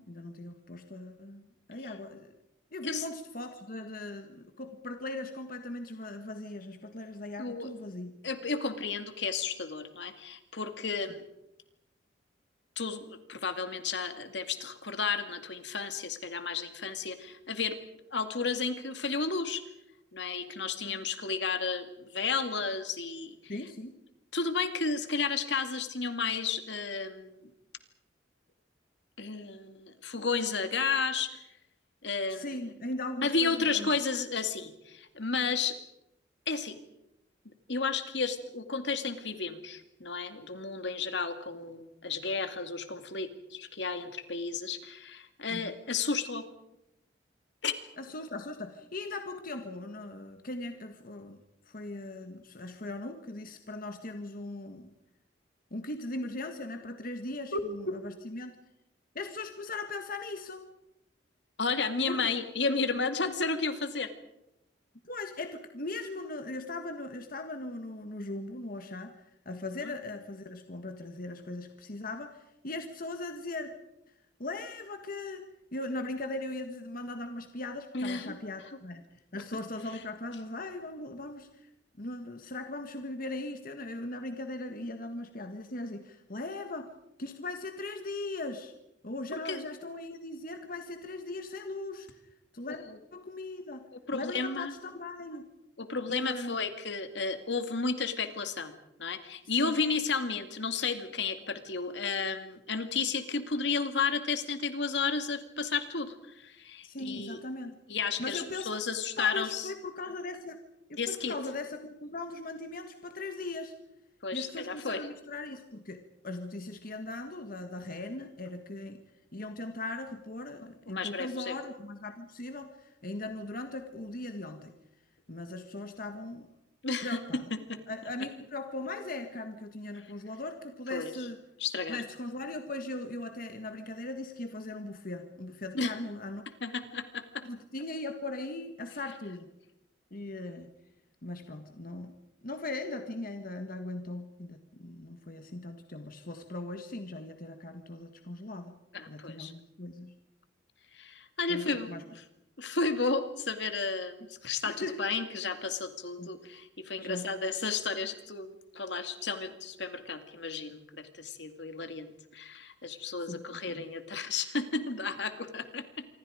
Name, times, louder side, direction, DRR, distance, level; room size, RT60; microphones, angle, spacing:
voice 1, 0.0-2.4 2.7-8.1 20.8-21.0 23.5-24.0 32.3-34.0 45.5-45.7 48.0-51.4 51.7-54.9 55.7-58.5 59.2-60.7 62.1-62.3 65.0-69.1 69.5-73.7 74.4-75.5 75.7-79.0 79.3-81.7 82.0-86.9 87.2-88.7 89.0-92.2 92.5-92.8 93.1-95.5 96.1-96.6 99.6-99.8 106.8-107.8 108.2-108.7 109.2-110.6 110.9-113.7 114.3-119.0 119.3-124.7 125.3-126.5 127.0-127.4 127.9-131.4 131.9-136.4 137.4-139.5 140.1-140.7 141.2-142.1 142.4-148.8 149.1-150.1 151.5-152.0 154.7-155.0 156.2-156.3 157.0-157.3 163.3-163.8, left 2 dB, 50° left, 6 dB, 1.7 m, -39 dB
voice 2, 7.4-7.7 8.2-11.2 12.8-17.8 18.1-19.6 20.1-23.5 24.3-27.5 29.2-31.4 32.0-32.5 33.2-35.8 36.5-36.8 37.7-46.4 47.6-47.7 57.5-57.6 61.6-64.1 69.8-69.9 77.9-78.3 79.3-79.4 89.3-89.6 92.7-93.0 93.9-94.7 95.8-98.7 99.0-107.4 107.9-109.7 111.0-111.4 114.2-115.0 120.6-121.6 126.8-127.4 127.7-127.8 130.9-131.1 131.6-132.0 135.7-135.9 136.6-137.4 148.9-149.5 150.9-152.2 152.6-166.0, left 4 dB, 70° left, 9 dB, 2.4 m, -33 dB
27.0 x 25.0 x 5.1 m, 0.86 s
head